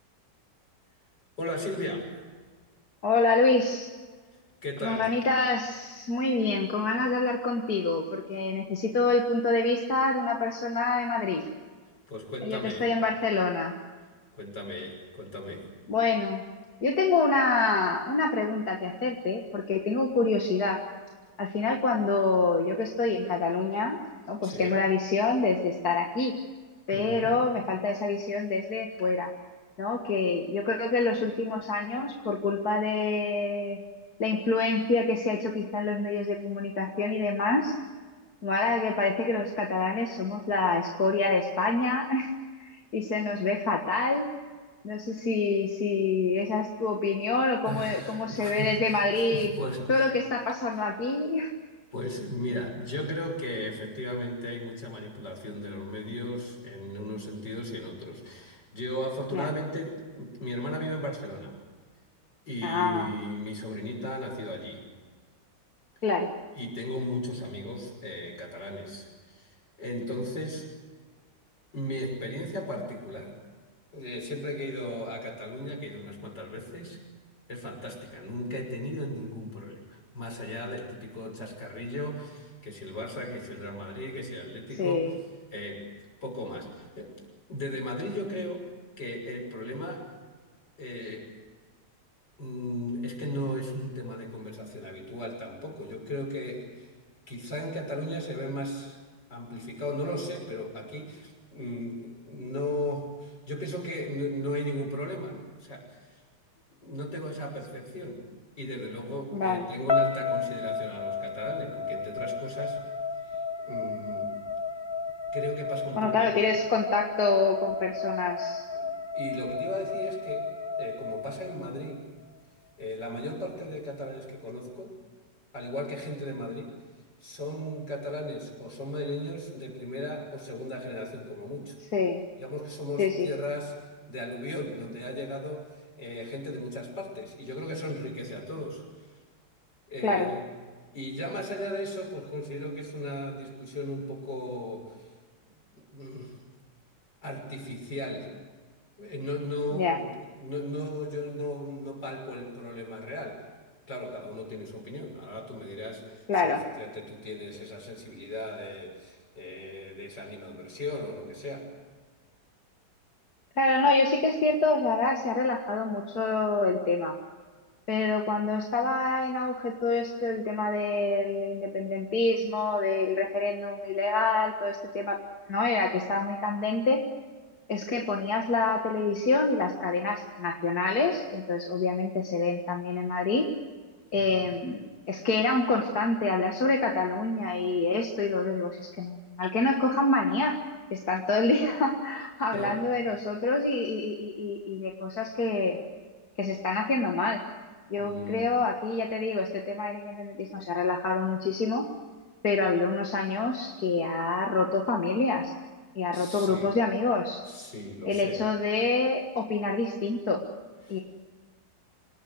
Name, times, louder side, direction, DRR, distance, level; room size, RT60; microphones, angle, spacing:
voice 1, 1.4-2.1 4.6-5.1 12.1-12.9 14.3-15.7 24.4-24.8 26.9-27.4 45.9-46.0 47.6-50.4 51.9-61.6 62.5-64.8 66.5-70.7 71.7-73.4 73.9-77.0 77.5-85.1 85.5-85.9 86.2-87.2 87.5-88.7 89.0-90.1 90.8-91.3 92.4-96.9 97.3-99.0 99.3-106.2 106.8-108.2 108.6-112.8 113.2-114.3 115.3-116.5 118.7-120.5 120.8-122.1 122.8-124.9 125.5-126.7 127.2-131.8 132.4-133.8 134.1-139.1 139.9-140.4 140.9-145.1 145.7-146.4 147.2-148.3 149.0-150.1 150.4-153.4 153.9-161.7 184.1-184.5 192.5-192.8 198.0-198.5 206.1-206.7 207.5-208.4 210.8-211.0, left 1 dB, 75° left, 1 dB, 6.9 m, -36 dB
voice 2, 3.0-3.9 4.8-11.5 12.4-13.8 15.9-16.4 16.8-20.8 21.4-24.0 24.3-26.4 26.9-29.3 29.8-33.8 34.2-37.8 38.4-42.3 42.6-44.3 44.8-49.5 49.9-51.5 59.3-59.5 62.6-63.1 66.0-66.3 84.8-85.2 109.3-109.7 116.0-118.6 131.9-132.2 133.0-133.3 140.0-140.3 149.7-150.0 156.3-156.6 163.6-167.2 167.9-175.2 175.5-177.0 177.7-183.5 184.1-190.6 190.9-195.8 196.4-197.4 197.9-201.9 202.4-205.5 206.0-207.4 208.0-210.4 210.9-211.0, left 3 dB, 60° left, 1 dB, 2.2 m, -27 dB
sound 1, 109.9-122.0, left 5 dB, 30° left, 0.4 m, -33 dB
27.0 x 19.0 x 8.0 m, 1.4 s
omnidirectional pair, 1.9 m